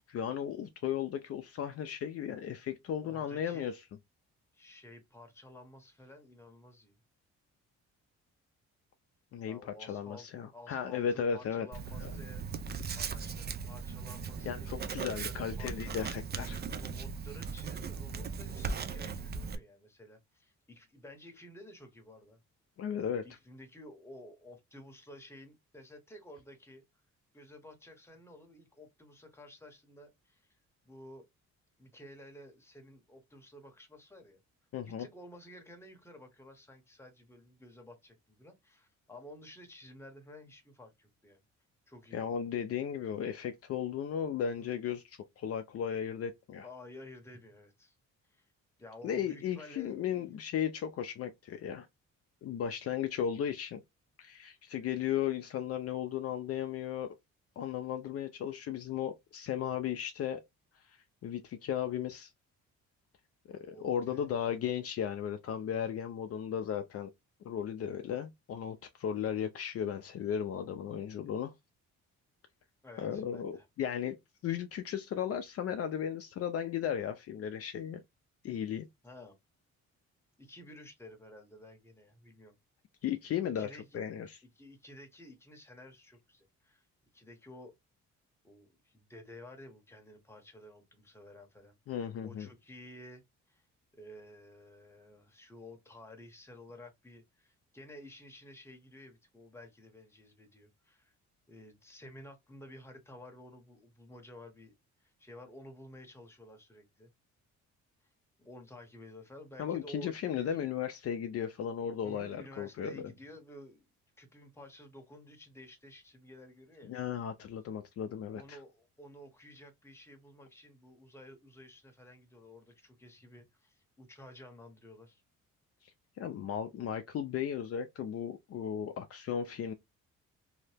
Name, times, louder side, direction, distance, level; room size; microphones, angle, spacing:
voice 1, 0.1-3.8 9.3-11.7 12.0-12.1 14.4-16.6 22.8-23.3 34.7-35.1 42.1-46.7 49.0-51.9 52.4-53.8 54.2-57.2 57.6-60.4 60.8-62.3 63.5-67.1 67.4-71.5 73.0-74.2 74.4-78.0 78.4-78.8 83.0-84.4 91.9-92.5 109.6-113.1 116.8-118.6 125.8-125.9 126.2-129.7, left 8 dB, 50° left, 0.4 m, -35 dB
voice 2, 3.0-3.7 4.5-7.0 9.4-10.3 10.5-16.2 16.7-22.4 23.2-26.8 27.3-30.6 30.8-31.2 31.8-34.4 34.8-41.4 41.9-42.3 44.6-44.7 46.6-47.9 48.3-48.5 48.8-50.3 63.6-64.3 72.8-73.7 79.0-79.4 80.4-82.5 83.6-84.2 84.5-86.9 87.1-87.7 88.4-93.2 93.5-93.7 94.0-101.1 101.5-104.7 105.0-107.1 108.4-110.7 112.0-113.8 114.2-116.9 118.3-125.2, left 1 dB, 10° left, 0.9 m, -53 dB
Writing, 11.7-19.6, right 5 dB, 35° right, 0.4 m, -38 dB
2.8 x 2.0 x 3.2 m
cardioid pair, 90°, 30 cm